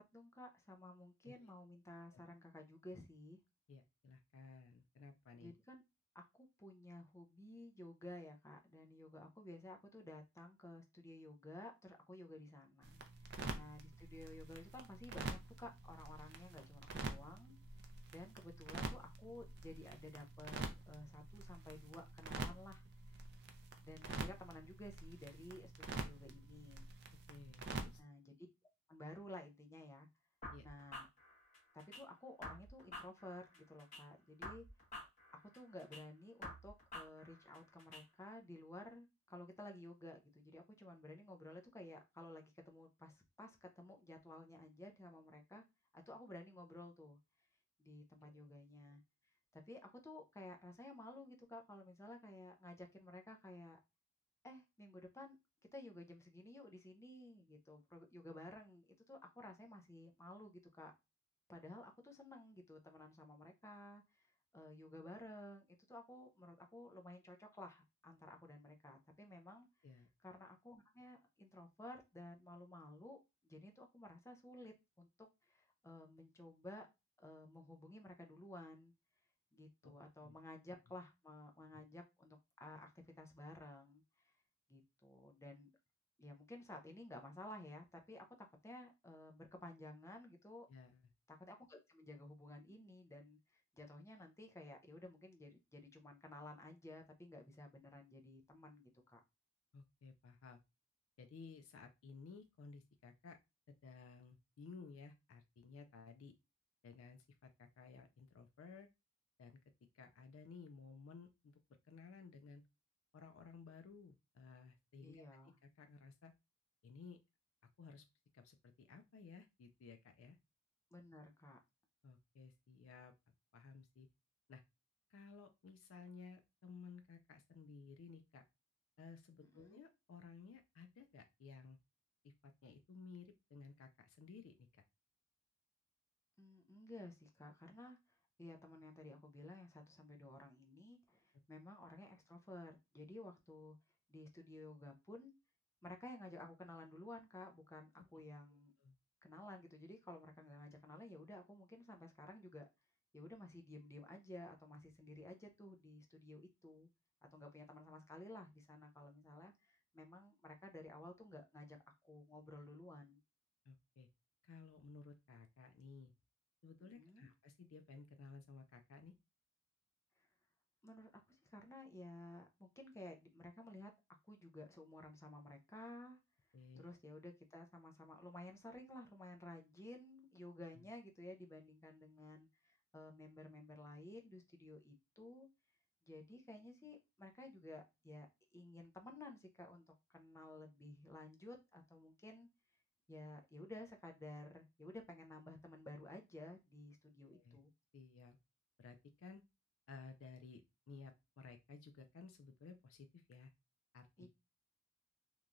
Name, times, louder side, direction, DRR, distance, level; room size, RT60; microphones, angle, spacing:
voice 1, 0.0-3.4 5.3-5.8 6.1-17.6 18.1-23.2 23.8-26.8 28.0-28.4 28.9-30.1 30.6-31.1 31.7-34.7 35.3-45.6 45.9-47.2 47.8-49.0 49.5-53.8 54.4-55.4 55.7-60.9 61.5-64.3 64.5-69.7 70.2-76.9 77.2-78.9 79.5-84.0 84.7-85.7 86.2-90.7 91.3-99.2 115.0-115.6 120.9-121.6 129.4-129.8 136.4-138.0 138.4-143.8 144.1-145.3 145.8-148.7 149.2-152.7 153.1-156.9 157.3-161.8 162.1-163.2 167.0-167.3 170.8-173.9 174.3-176.2 176.8-185.5 186.1-188.3 188.5-192.5 193.1-197.7 204.2-204.3, left 1 dB, 15° left, 4 dB, 0.4 m, -55 dB
voice 2, 3.7-5.5 13.4-13.6 27.3-28.0 30.5-30.7 48.2-48.4 69.8-70.1 79.8-79.9 80.2-80.3 90.7-91.1 99.7-100.6 101.2-103.4 103.7-106.3 106.8-108.9 109.4-109.6 109.9-112.6 113.1-116.3 116.8-117.2 117.8-118.0 118.3-120.4 122.0-123.1 123.5-124.1 124.5-124.6 125.1-128.4 129.0-131.8 132.2-134.8 148.0-148.1 148.8-148.9 163.7-164.1 164.4-166.1 166.6-169.1 176.5-176.8 180.7-180.9 197.3-197.6 197.9-198.4 198.8-199.4 199.9-203.5 203.9-204.3, left 5 dB, 75° left, 7 dB, 0.4 m, -57 dB
sound 1, 12.8-28.0, right 2 dB, 55° right, 0.4 m, -48 dB
sound 2, 30.4-32.0 32.4-34.0 34.4-36.0 36.4-38.0, left 2 dB, 40° left, 1.3 m, -51 dB
3.0 x 2.3 x 2.5 m, 0.24 s
head